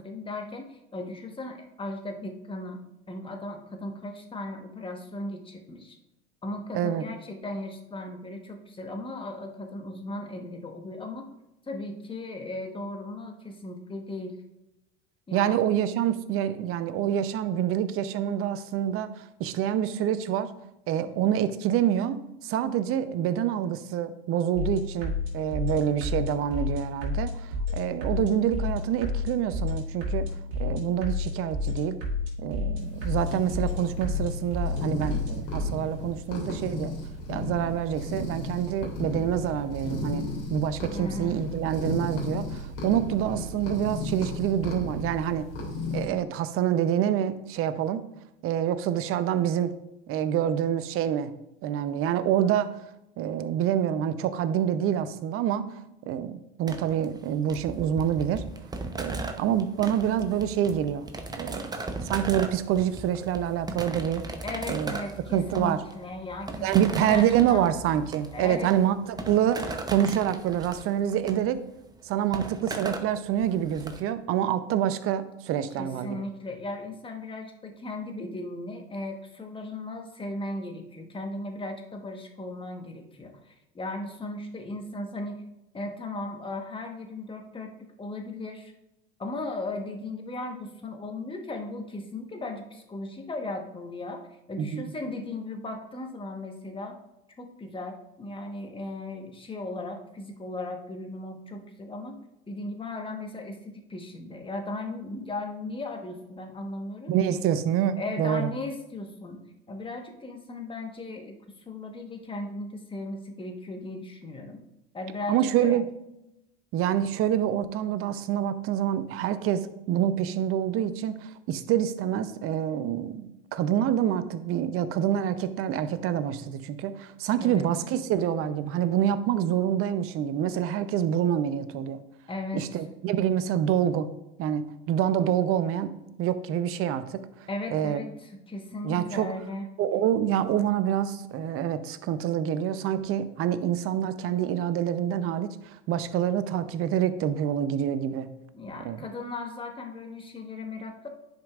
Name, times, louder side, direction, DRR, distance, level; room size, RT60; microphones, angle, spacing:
voice 1, 0.0-2.8 3.1-6.0 6.4-11.3 11.7-14.3 15.3-15.7 21.0-21.3 40.9-41.4 64.4-67.7 68.3-68.7 75.8-85.4 85.7-88.7 89.2-97.0 97.4-102.2 102.5-107.4 108.0-109.4 109.7-111.3 111.7-114.6 114.9-115.8 127.4-127.6 132.3-132.7 137.5-139.7 148.5-151.1, left 2 dB, 15° left, 3 dB, 1.3 m, -37 dB
voice 2, 6.7-7.1 15.3-20.5 20.9-30.3 30.6-32.0 32.4-36.9 37.3-45.5 45.9-48.0 48.4-49.8 50.1-51.3 51.6-52.7 53.2-55.6 56.1-58.4 59.0-61.1 61.4-61.7 62.0-64.3 64.7-64.9 65.3-65.8 66.6-71.6 72.0-76.2 94.6-94.8 107.1-108.5 115.3-115.8 116.7-132.0 132.5-134.1 134.4-135.9 136.2-137.2 137.7-138.0 138.8-139.3 139.8-148.3 148.8-149.0, right 10 dB, 45° right, 13 dB, 0.7 m, -27 dB
sound 1, 24.5-35.7, left 3 dB, 70° right, 2.8 m, -31 dB
sound 2, 32.8-46.1, left 2 dB, 60° left, 2.6 m, -35 dB
sound 3, 56.7-74.0, right 3 dB, 15° right, 0.8 m, -37 dB
10.5 x 5.3 x 2.5 m, 0.89 s
hypercardioid pair, 85°, 31 cm